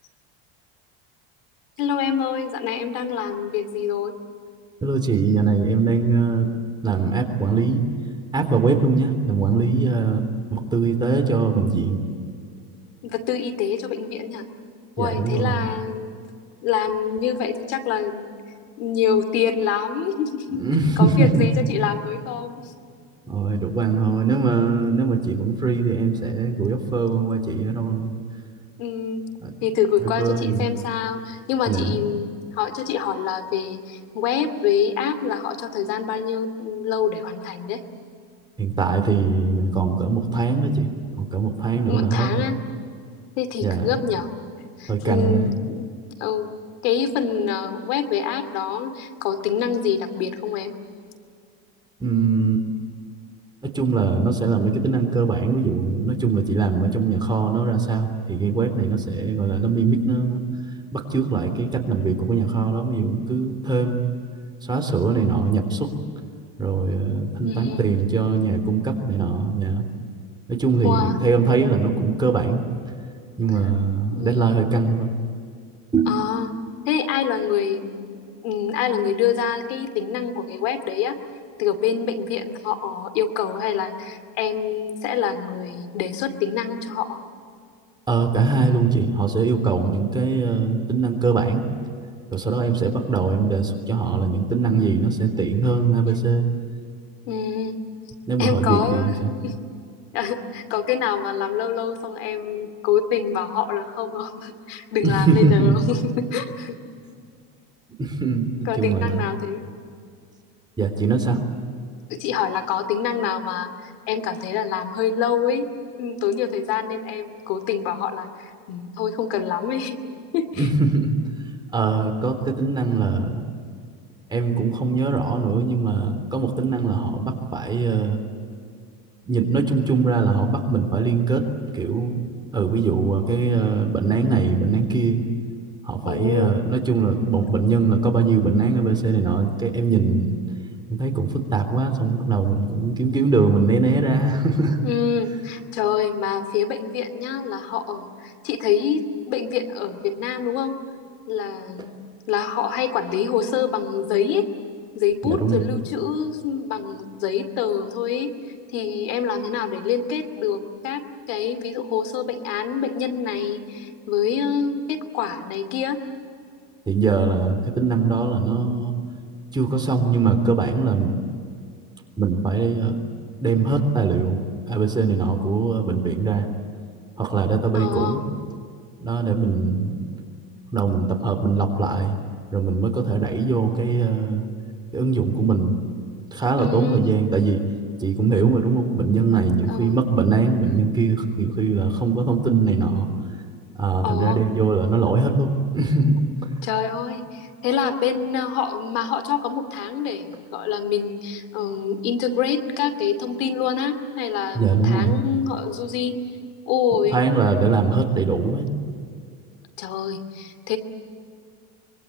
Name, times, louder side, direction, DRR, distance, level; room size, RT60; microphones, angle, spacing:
voice 1, 1.8-4.1 13.0-14.5 15.0-16.1 16.6-18.3 18.8-20.6 21.0-22.7 28.8-29.2 29.6-37.8 41.8-42.6 43.4-44.3 44.8-45.9 46.2-46.5 46.8-50.7 67.4-67.8 70.8-71.1 74.1-74.5 76.1-76.5 76.9-81.2 81.6-87.2 97.3-97.8 98.4-99.2 99.4-99.5 100.1-106.8 108.7-109.7 112.1-115.7 116.0-120.7 136.0-136.5 144.8-150.8 151.3-151.9 152.3-154.5 154.9-158.3 158.7-161.0 161.3-166.0 177.7-178.2 186.6-187.1 189.7-189.9 194.0-194.4 196.6-206.2 206.7-207.2 209.8-210.8, left 8 dB, 75° left, 11 dB, 2.6 m, -25 dB
voice 2, 4.8-6.5 6.8-7.9 8.3-12.0 15.0-15.7 20.5-21.5 23.3-28.1 29.4-29.5 30.0-30.7 31.7-32.0 38.6-42.5 43.6-43.9 44.9-45.5 52.0-52.7 53.6-60.4 60.9-64.1 64.6-65.9 66.6-69.9 70.5-72.7 73.4-75.1 75.9-76.3 88.1-91.6 92.3-96.5 98.3-99.3 105.0-105.8 108.0-109.2 110.8-111.4 120.5-121.2 121.7-123.4 124.3-128.2 129.3-131.4 131.7-132.2 132.5-135.2 135.8-140.4 140.9-144.8 155.4-155.7 166.9-169.0 169.5-171.2 172.2-173.0 173.4-174.4 174.7-176.5 177.2-178.2 179.0-179.9 180.7-182.2 182.5-184.5 184.9-185.8 186.3-187.7 188.0-193.1 193.8-196.5 204.5-205.2 207.1-208.7, right 4 dB, 15° right, 4 dB, 3.5 m, -21 dB
25.0 x 24.0 x 8.7 m, 2.2 s
supercardioid pair, 135°, 31 cm